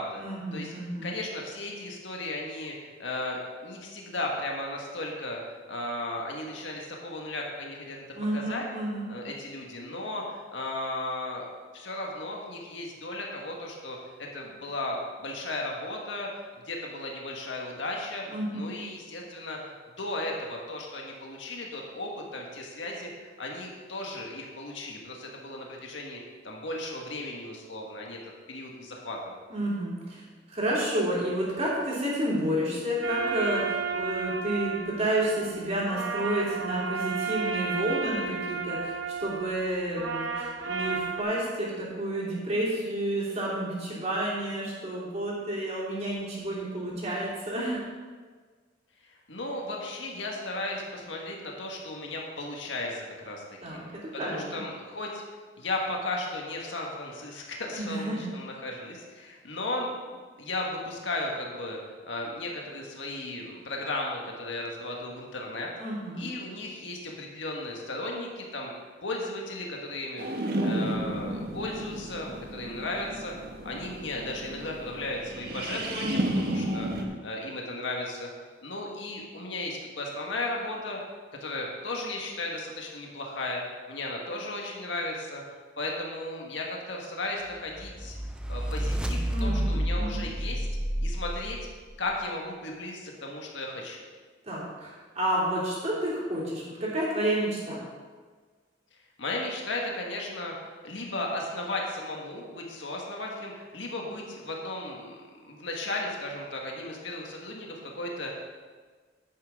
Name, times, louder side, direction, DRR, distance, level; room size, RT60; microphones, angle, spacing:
voice 1, 0.2-1.1 8.1-9.1 18.3-18.7 29.5-47.8 53.6-54.6 57.7-58.3 65.8-66.3 76.0-76.4 89.3-90.3 94.4-97.8, right 1 dB, 35° right, -7 dB, 3.3 m, -30 dB
voice 2, 1.0-8.0 8.3-8.6 9.1-11.4 11.7-18.2 18.5-28.2 28.5-29.4 49.1-53.4 53.7-53.8 54.1-55.2 55.6-65.7 66.1-68.7 69.0-70.3 70.6-73.3 73.6-76.9 77.2-78.3 78.6-81.0 81.4-83.6 83.9-85.4 85.8-88.2 88.5-90.7 91.0-91.6 92.0-94.0 99.2-105.1 105.4-108.3, left 2 dB, 75° left, -1 dB, 1.6 m, -35 dB
sound 1, 33.0-41.2, right 5 dB, 70° right, 1.1 m, -32 dB
sound 2, 70.2-77.0, right 1 dB, 55° right, 1.3 m, -32 dB
sound 3, 87.8-92.0, equal, 5° right, 0.4 m, -30 dB
10.5 x 9.2 x 3.7 m, 1.5 s
head